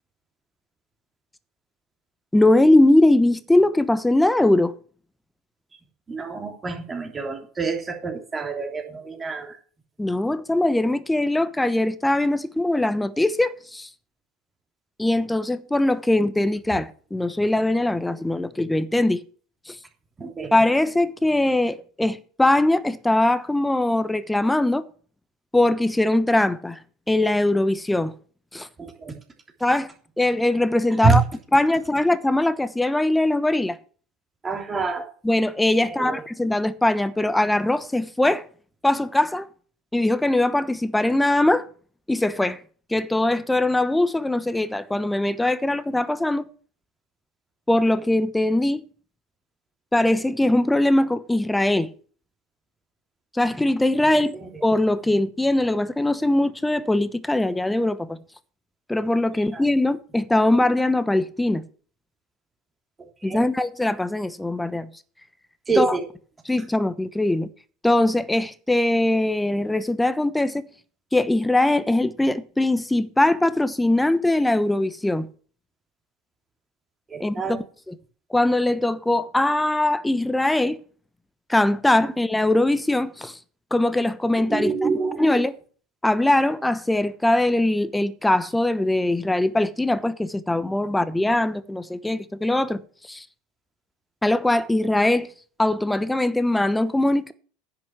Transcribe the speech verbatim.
Noel, y mira, ¿y viste lo que pasó en la Euro? No, cuéntame, yo no estoy desactualizada, yo ayer no vi nada. No, chama, ayer me quedé loca, ayer estaba viendo así como las noticias y entonces por lo que entendí, claro, no soy la dueña de la verdad, sino lo que yo entendí. Ok. Parece que España estaba como reclamando porque hicieron trampa en la Eurovisión. ¿Sabes? El, el representaba a España, ¿sabes la chama la que hacía el baile de los gorilas? Ajá. Bueno, ella estaba representando a España, pero agarró, se fue para su casa y dijo que no iba a participar en nada más y se fue. Que todo esto era un abuso, que no sé qué y tal. Cuando me meto a ver qué era lo que estaba pasando, por lo que entendí, parece que es un problema con Israel. Sabes que ahorita Israel, por lo que entiendo, lo que pasa es que no sé mucho de política de allá de Europa, pues, pero por lo que entiendo, está bombardeando a Palestina. Quizás en Cali se la pasan eso, bombardeándose. Sí, To- sí. sí, chamo, qué increíble. Entonces, este, resulta que acontece que Israel es el pri- principal patrocinante de la Eurovisión. ¿Qué tal? Entonces, cuando le tocó a Israel cantar en la Eurovisión, como que los comentaristas españoles hablaron acerca del el caso de, de Israel y Palestina, pues que se estaban bombardeando, que no sé qué, que esto, que lo otro. A lo cual Israel automáticamente manda un comunicado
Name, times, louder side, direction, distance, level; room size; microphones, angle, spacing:
voice 1, 2.3-4.7 10.0-13.9 15.0-19.2 19.7-19.8 20.5-24.8 25.5-26.8 27.1-28.1 28.5-28.7 29.6-29.9 30.2-31.2 31.5-33.8 35.2-38.5 38.8-39.5 39.9-41.7 42.1-42.6 42.9-46.4 47.7-48.8 49.9-51.9 53.3-54.3 54.6-58.2 58.9-61.6 63.2-64.9 65.8-66.0 66.4-67.5 67.8-70.6 71.1-75.3 77.2-77.9 78.3-80.8 81.5-83.4 83.7-84.9 85.2-85.5 86.0-92.8 93.1-93.2 94.2-95.3 95.6-97.3, left 1 dB, 5° left, 1.0 m, -21 dB
voice 2, 6.1-9.5 20.2-20.5 28.8-29.1 31.0-31.2 34.4-35.1 35.8-36.2 59.5-59.6 63.2-63.4 65.7-66.0 77.1-77.6 84.5-85.3, right 4 dB, 20° right, 3.2 m, -26 dB
10.5 x 6.0 x 7.4 m
hypercardioid pair, 80°, 0 cm